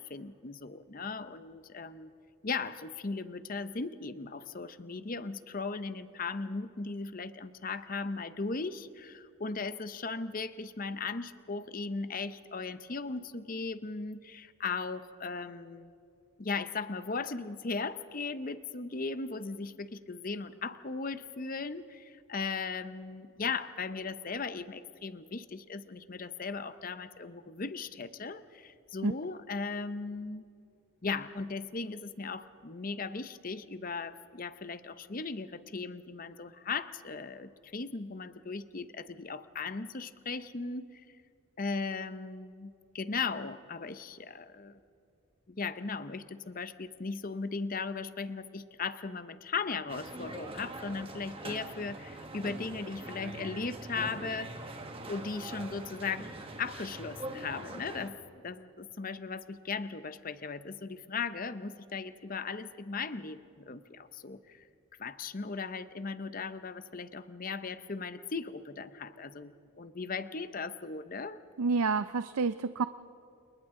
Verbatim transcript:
finden so, ne? Und, ähm, ja, so viele Mütter sind eben auf Social Media und scrollen in den paar Minuten, die sie vielleicht am Tag haben, mal durch. Und da ist es schon wirklich mein Anspruch, ihnen echt Orientierung zu geben, auch, ähm, ja, ich sag mal, Worte, die ins Herz gehen, mitzugeben, wo sie sich wirklich gesehen und abgeholt fühlen. Ähm, ja, weil mir das selber eben extrem wichtig ist und ich mir das selber auch damals irgendwo gewünscht hätte. So, Mhm. ähm, ja, und deswegen ist es mir auch mega wichtig, über ja vielleicht auch schwierigere Themen, die man so hat, äh, Krisen, wo man so durchgeht, also die auch anzusprechen. Ähm, genau, aber ich, äh, ja genau, möchte zum Beispiel jetzt nicht so unbedingt darüber sprechen, was ich gerade für momentane Herausforderungen habe, sondern vielleicht eher für über Dinge, die ich vielleicht erlebt habe und die ich schon sozusagen abgeschlossen habe. Ne? Das, das ist zum Beispiel was, wo ich gerne drüber spreche. Aber jetzt ist so die Frage, muss ich da jetzt über alles in meinem Leben irgendwie auch so quatschen oder halt immer nur darüber, was vielleicht auch einen Mehrwert für meine Zielgruppe dann hat. Also, und wie weit geht das so, ne? Ja, verstehe ich. Du kommst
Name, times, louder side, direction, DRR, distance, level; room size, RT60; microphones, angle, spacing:
voice 1, 0.1-2.1 2.4-15.9 16.4-30.4 31.0-41.0 41.6-44.8 45.5-54.8 55.1-56.3 56.6-58.2 58.4-64.7 65.0-71.4, left 4 dB, 40° left, 12 dB, 0.7 m, -37 dB
sound 1, 49.9-58.1, right 2 dB, 25° right, 1.5 m, -43 dB
voice 2, 71.6-72.9, right 4 dB, 85° right, 12 dB, 0.5 m, -29 dB
30.0 x 28.5 x 3.8 m, 2.6 s
head